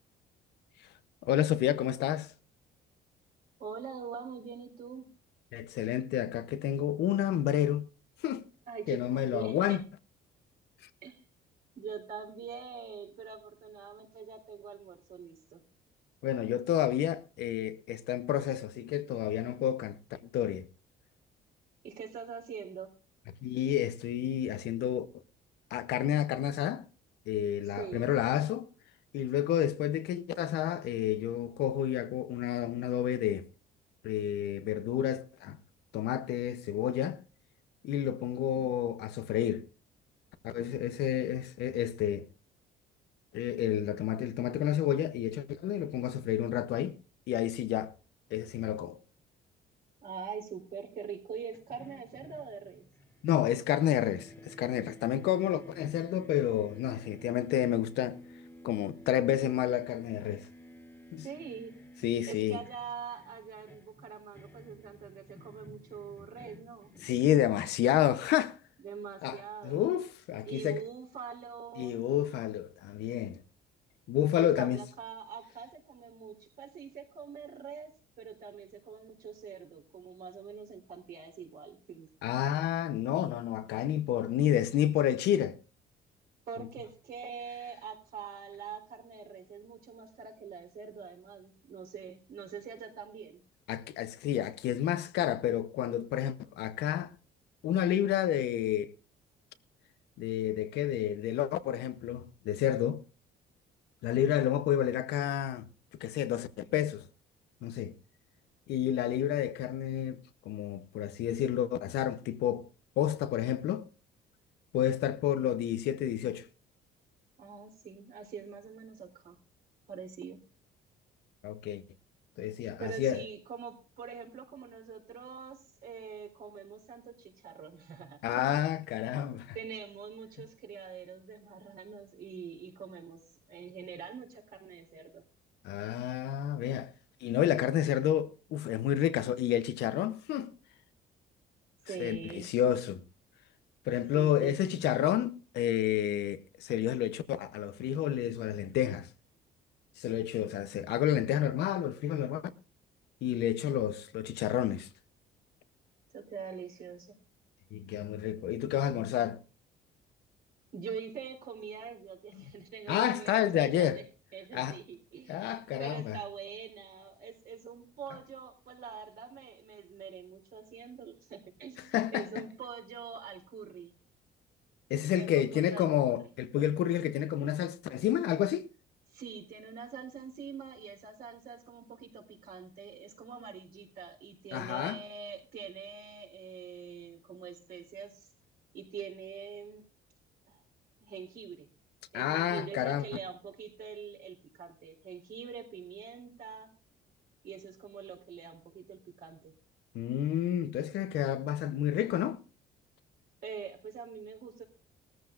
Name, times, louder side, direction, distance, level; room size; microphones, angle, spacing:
voice 1, 1.2-2.3 5.5-7.9 8.2-8.5 8.9-9.8 16.2-20.0 20.3-20.7 23.4-25.1 25.7-26.8 27.3-28.7 29.1-33.4 34.0-35.6 35.9-37.2 37.8-39.7 40.4-42.3 43.3-47.0 47.3-47.9 48.3-49.0 53.2-58.2 58.6-60.5 61.1-61.3 62.0-62.6 67.0-68.6 69.2-69.4 69.6-70.8 71.8-73.4 74.1-74.8 82.2-85.6 86.6-86.7 93.7-97.1 97.6-98.9 100.2-103.0 104.0-105.7 106.0-107.0 107.6-107.9 108.7-112.7 113.0-113.8 114.7-116.5 121.4-121.8 122.4-123.2 128.2-129.5 135.6-136.9 137.2-140.5 142.0-143.0 143.9-149.1 150.0-152.4 153.2-154.9 157.7-159.4 162.9-164.0 164.5-164.8 165.3-166.2 171.9-172.3 174.9-178.7 184.5-185.0 192.1-193.0 199.9-202.4, left 11 dB, 80° left, 0.9 m, -30 dB
voice 2, 3.6-5.0 8.7-9.8 11.0-11.2 11.7-15.6 21.8-22.9 27.7-28.1 38.5-38.7 41.1-41.4 44.0-44.4 50.0-52.9 61.2-61.8 62.3-66.9 68.8-69.9 70.5-72.0 74.4-82.1 86.5-93.4 117.4-119.4 119.9-120.4 122.8-128.5 129.5-135.2 141.8-142.5 144.1-144.8 156.1-157.2 160.7-164.0 164.3-173.9 175.2-176.2 179.1-188.3 188.7-189.8 190.5-190.6 191.0-191.7 192.1-196.7 197.4-199.5 203.4-204.6, right 6 dB, 60° right, 3.9 m, -44 dB
Long set-up noise with subtle body shots, 51.5-53.7 54.0-67.9, equal, 10° left, 2.0 m, -53 dB
19.0 x 14.0 x 2.5 m
cardioid pair, 110°, 17 cm